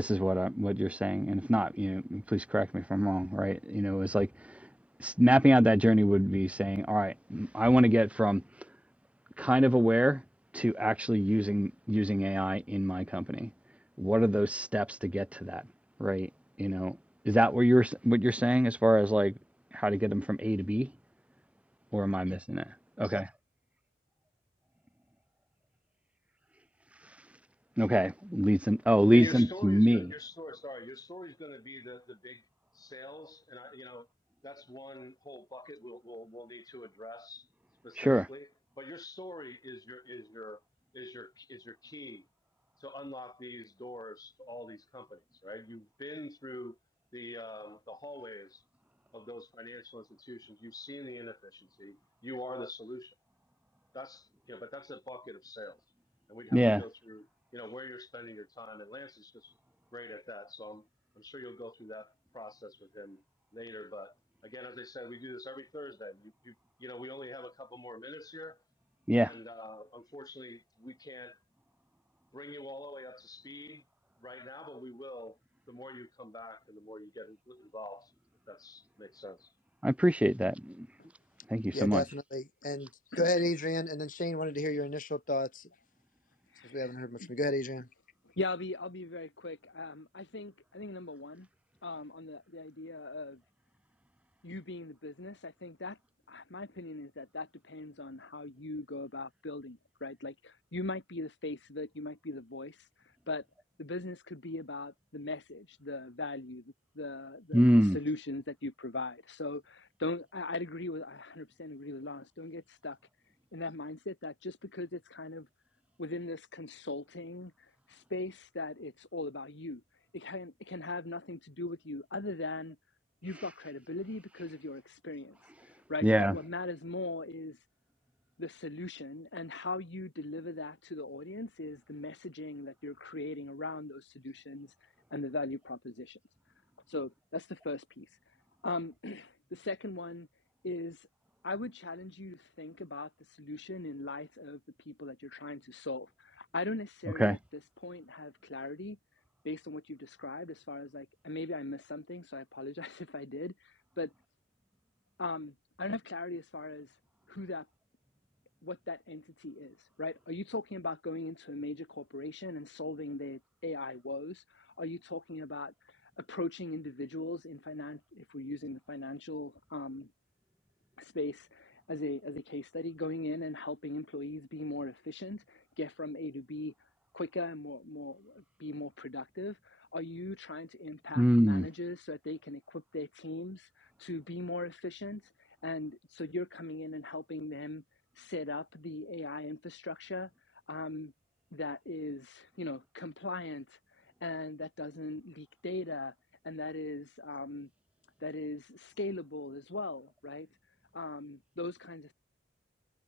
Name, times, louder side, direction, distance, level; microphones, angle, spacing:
voice 1, 0.0-4.7 5.0-8.4 9.4-10.2 10.5-13.5 14.0-15.6 16.0-16.3 16.6-17.0 17.2-19.3 19.7-20.9 21.9-22.4 23.0-23.2 27.8-30.1 37.9-38.3 56.5-56.8 69.1-69.3 79.8-80.9 81.5-82.0 107.5-108.0 126.0-126.3 147.2-147.4 181.2-181.7, equal, 5° right, 1.6 m, -26 dB
voice 2, 29.1-32.4 32.7-34.1 34.4-37.5 37.8-38.5 38.8-40.6 40.9-42.3 42.8-46.8 47.1-48.6 49.1-53.1 53.9-55.8 56.3-57.3 57.5-59.5 59.9-60.9 61.1-63.2 63.5-64.1 64.4-66.5 66.8-68.6 69.1-71.4 72.3-73.8 74.2-75.4 75.7-78.1 78.5-79.5, left 1 dB, 20° left, 6.8 m, -45 dB
voice 3, 81.7-82.9 83.2-85.7 86.6-87.9, left 1 dB, 45° left, 4.2 m, -32 dB
voice 4, 88.4-91.5 91.8-93.4 94.4-96.0 96.3-103.4 103.8-113.0 113.5-115.5 116.0-119.8 120.1-122.8 123.2-127.6 128.4-136.2 136.9-138.4 138.6-140.3 140.6-141.1 141.4-144.6 144.9-147.4 147.8-149.0 149.4-154.1 155.2-157.0 157.3-157.7 158.6-170.1 171.0-176.9 177.1-187.8 188.2-191.1 191.5-196.1 196.4-197.7 198.2-200.5 200.9-202.1, left 2 dB, 80° left, 2.0 m, -39 dB
head